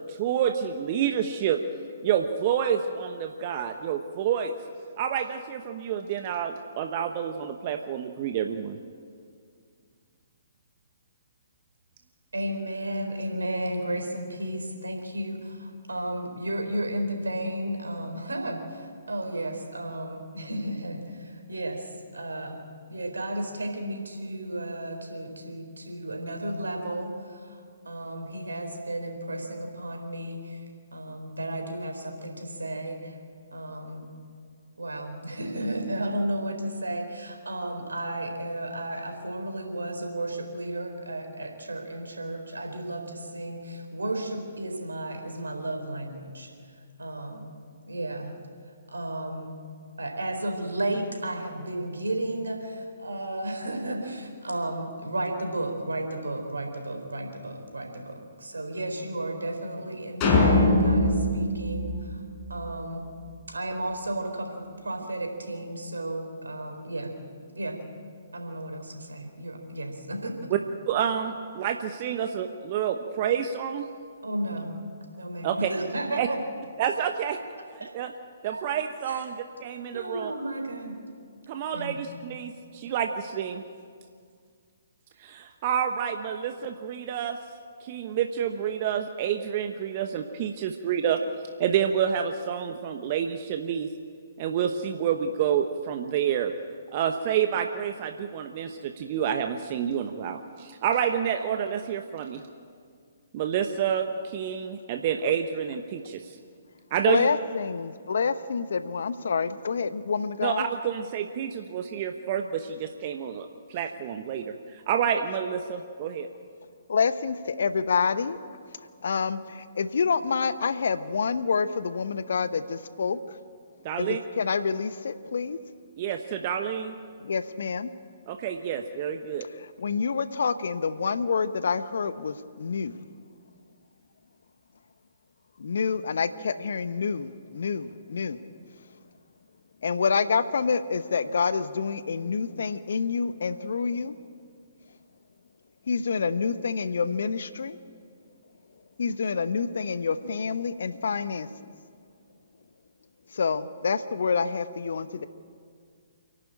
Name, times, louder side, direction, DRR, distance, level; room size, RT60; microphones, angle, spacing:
voice 1, 0.0-1.6 2.0-4.5 5.0-8.8 70.5-70.6 70.9-73.9 75.4-75.7 76.2-76.3 76.8-77.4 77.9-78.1 78.4-80.3 81.5-83.6 85.2-87.4 87.8-91.2 91.6-93.9 94.4-96.5 96.9-102.4 103.3-106.4 106.9-107.3 110.4-116.3 123.8-124.2 126.0-127.0 128.3-129.5, right 8 dB, 40° right, 6 dB, 1.1 m, -28 dB
voice 2, 12.3-30.6 30.9-33.2 33.5-34.1 34.8-46.5 47.0-47.5 47.8-48.3 48.9-49.6 50.0-62.2 62.5-63.1 63.5-67.1 67.5-67.8 68.3-70.5 74.2-74.7 75.2-76.4 77.8-77.9 78.4-78.6 79.1-79.2 79.9-81.0 81.7-82.0, right 1 dB, 75° right, 3 dB, 4.5 m, -33 dB
sound 1, 60.2-62.7, left 2 dB, 30° left, 5.9 m, -22 dB
voice 3, 107.0-110.7 116.9-118.4 119.0-123.2 124.0-125.6 127.2-127.9 129.8-132.9 135.6-138.4 139.8-144.1 145.9-147.8 149.0-151.5 153.3-155.3, left 5 dB, 65° left, 13 dB, 1.0 m, -27 dB
28.5 x 11.5 x 8.8 m, 2.2 s
figure-of-eight pair, 130°, 0 cm